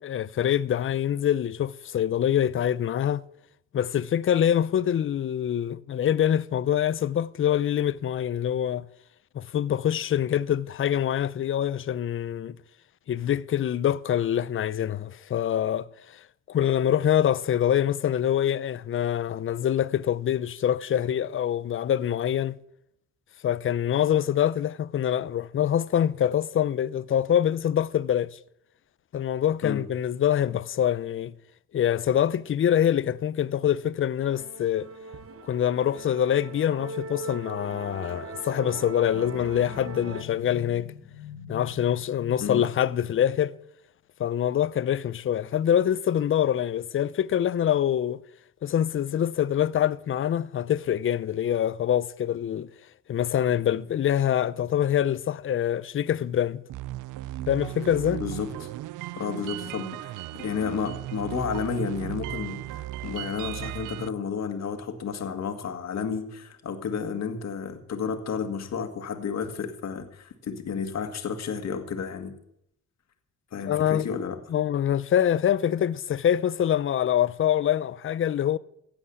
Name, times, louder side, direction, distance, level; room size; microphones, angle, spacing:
voice 1, 0.0-3.2 3.7-8.9 9.3-12.6 13.1-15.9 16.5-22.6 23.4-28.4 29.1-31.3 31.7-34.9 35.4-40.9 41.5-43.5 44.2-48.2 48.6-52.7 53.1-56.6 57.5-58.2 73.6-74.1 74.5-78.6, left 10 dB, 45° left, 0.6 m, -25 dB
Musical instrument, 34.2-40.2, right 3 dB, 50° right, 1.4 m, -40 dB
sound 1, 39.1-43.7, left 8 dB, 85° left, 1.4 m, -43 dB
sound 2, 56.7-64.1, right 16 dB, 85° right, 0.6 m, -36 dB
voice 2, 58.2-58.7 59.2-72.3 73.5-74.4, left 6 dB, 60° left, 1.8 m, -32 dB
16.0 x 8.0 x 7.1 m
cardioid pair, 90°, 30 cm